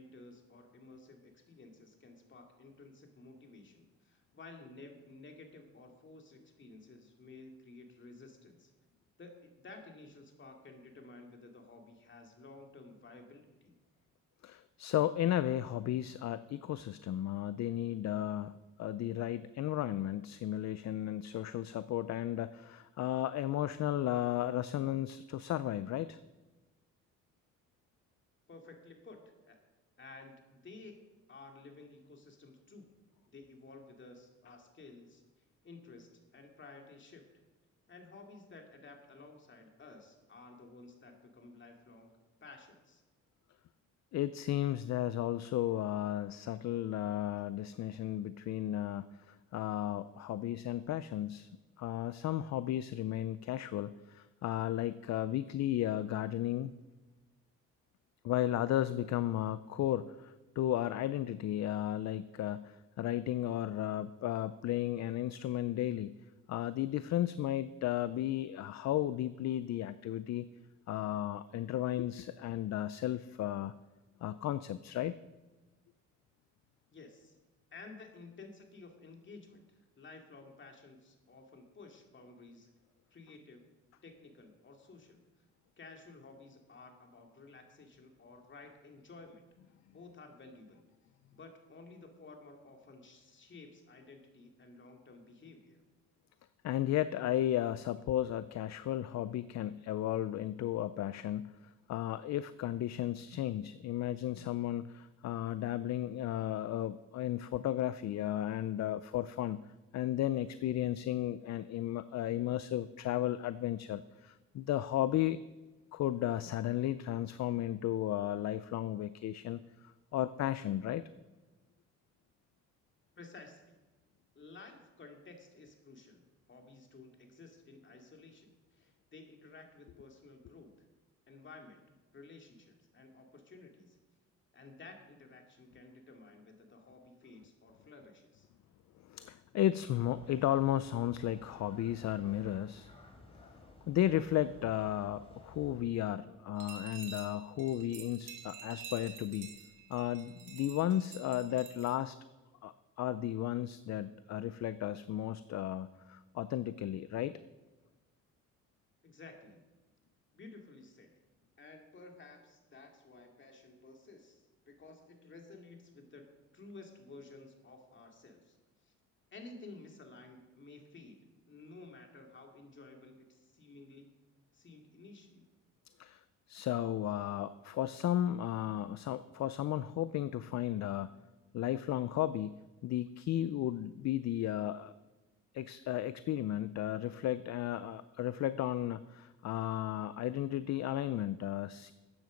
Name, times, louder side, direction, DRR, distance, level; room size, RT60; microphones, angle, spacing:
voice 1, 0.0-8.7 9.2-13.7 28.5-29.2 29.5-29.6 30.0-31.0 31.3-32.9 33.3-35.2 35.6-37.2 37.9-43.0 76.9-77.4 77.7-82.7 83.1-83.6 84.0-85.2 85.8-89.4 89.9-90.9 91.3-95.8 123.2-123.8 124.3-126.2 126.5-130.7 131.3-131.8 132.1-134.0 134.5-138.5 159.0-159.6 160.3-161.2 161.6-168.6 168.8-168.9 169.3-174.1 174.5-175.5, left 3 dB, 40° left, 3 dB, 2.6 m, -54 dB
voice 2, 14.4-18.5 18.8-26.2 44.1-51.5 51.8-56.7 58.2-66.2 66.5-70.5 70.9-73.7 74.2-75.2 96.6-109.7 109.9-115.4 115.9-121.0 139.0-142.9 143.3-143.4 143.8-149.5 149.9-152.2 152.6-157.4 176.0-176.2 176.5-181.1 181.5-184.9 185.5-191.9, left 12 dB, 60° left, 15 dB, 0.5 m, -34 dB
sound 1, 139.9-145.8, left 1 dB, 20° left, 3.7 m, -57 dB
various Glassy Stone Windchime sounds, 146.6-152.0, right 6 dB, 85° right, 2.3 m, -49 dB
14.0 x 9.5 x 5.1 m, 1.2 s
cardioid pair, 90°, 30 cm